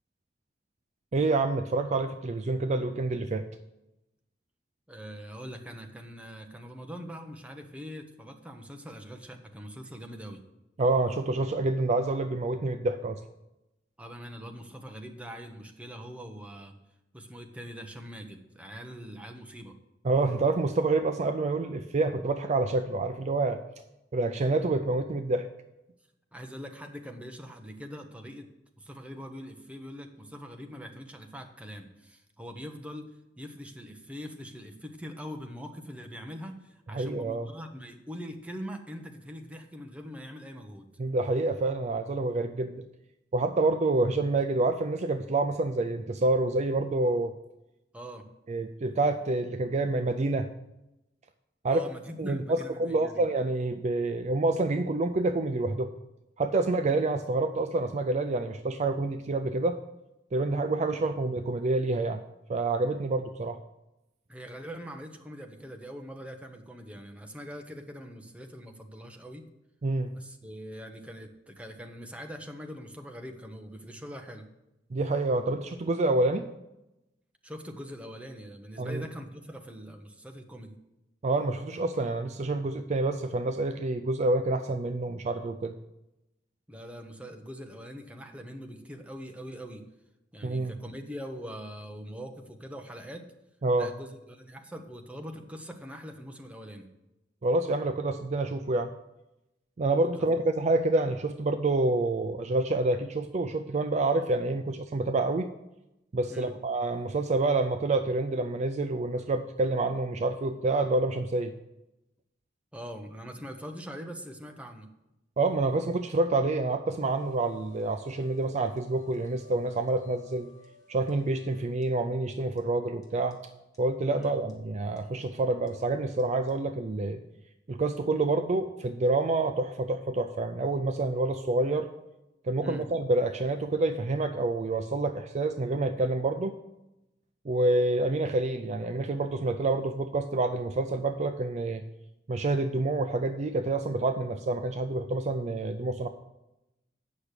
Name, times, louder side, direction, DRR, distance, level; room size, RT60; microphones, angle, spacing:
voice 1, 1.1-3.4 10.8-13.2 20.0-23.6 24.1-25.5 36.9-37.5 41.0-42.8 43.3-47.3 48.5-50.5 51.6-51.8 52.2-55.9 56.4-59.8 60.3-62.2 62.5-63.6 69.8-70.2 74.9-76.5 78.8-79.0 81.2-85.8 90.4-90.7 93.6-93.9 97.4-98.9 99.8-105.5 106.1-111.5 115.4-120.5 120.9-123.4 123.8-127.2 127.7-131.9 132.4-136.6 137.5-141.8 142.3-146.1, right 2 dB, 40° right, 9 dB, 0.4 m, -27 dB
voice 2, 4.9-10.4 14.0-16.8 17.1-19.7 26.3-28.5 28.8-33.1 33.4-40.9 47.9-48.2 51.7-53.2 60.9-61.0 64.3-69.4 70.1-74.5 77.4-80.8 86.7-89.8 90.3-93.2 93.8-96.9 106.3-106.5 112.7-114.9 124.1-124.4 132.6-132.9, equal, 5° right, 4 dB, 0.8 m, -42 dB
sound 1, 117.1-121.8 122.3-122.4 122.6-122.7 123.0-123.1 123.3-123.4 123.7-123.8 124.2-124.5 125.0-125.2 125.7-125.8 126.2-126.3 126.5-126.6, left 2 dB, 20° left, 1.6 m, -56 dB
8.4 x 5.9 x 6.6 m, 0.93 s
head